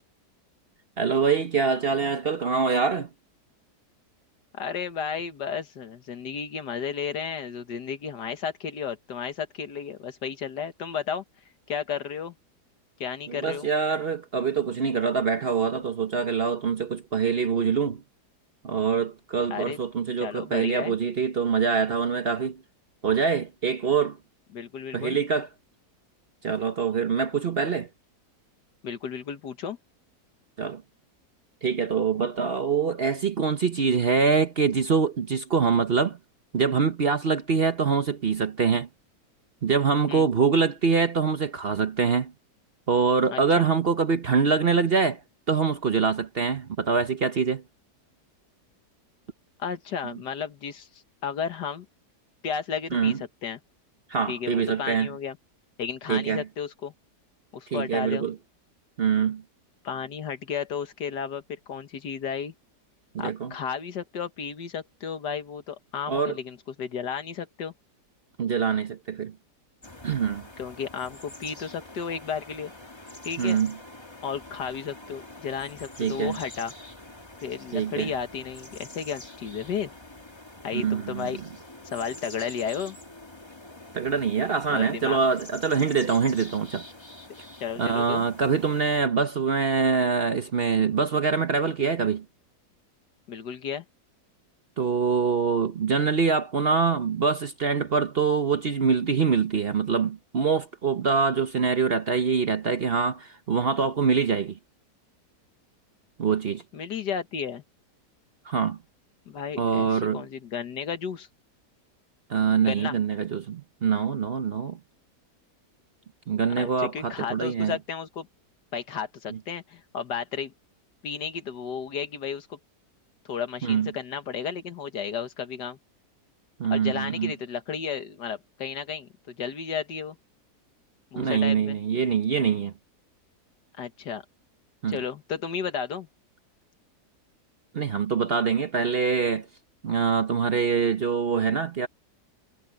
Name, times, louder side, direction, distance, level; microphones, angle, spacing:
voice 1, 1.0-3.1 13.3-18.0 18.6-22.6 23.0-24.2 24.9-25.5 26.4-27.9 30.6-30.8 31.6-36.2 36.5-38.9 39.6-42.3 42.9-45.2 45.5-47.6 52.9-53.2 54.1-55.1 56.1-56.4 57.7-58.4 59.0-59.4 63.1-63.5 66.1-66.4 68.4-69.4 70.0-70.4 73.4-73.8 76.0-76.4 77.7-78.1 80.7-81.5 83.9-86.9 87.8-92.2 94.8-104.6 106.2-106.6 108.4-108.8 109.6-110.2 112.3-114.8 116.3-117.8 119.3-119.4 123.6-123.9 126.6-127.3 131.1-132.7 134.8-135.0 137.7-139.5 139.8-141.9, right 6 dB, 45° right, 0.8 m, -24 dB
voice 2, 4.5-11.2 11.7-12.3 13.0-13.7 19.5-19.8 20.2-21.0 24.5-25.2 28.8-29.8 40.1-40.3 43.3-43.7 49.6-51.9 52.4-53.1 53.4-53.6 54.3-55.4 55.8-56.9 57.5-58.2 59.8-62.5 63.2-67.7 70.6-72.7 73.2-73.6 74.2-76.7 77.4-79.9 80.6-81.4 81.9-83.0 84.7-85.2 87.6-88.3 93.3-93.8 106.7-107.6 109.3-111.3 112.6-112.9 116.6-118.3 118.7-120.5 121.0-122.6 123.3-125.8 126.7-130.2 131.1-131.8 133.8-134.2 134.9-136.1, left 7 dB, 85° left, 2.0 m, -33 dB
sound 1, 69.8-89.0, left 2 dB, 15° left, 1.9 m, -46 dB
omnidirectional pair, 1.8 m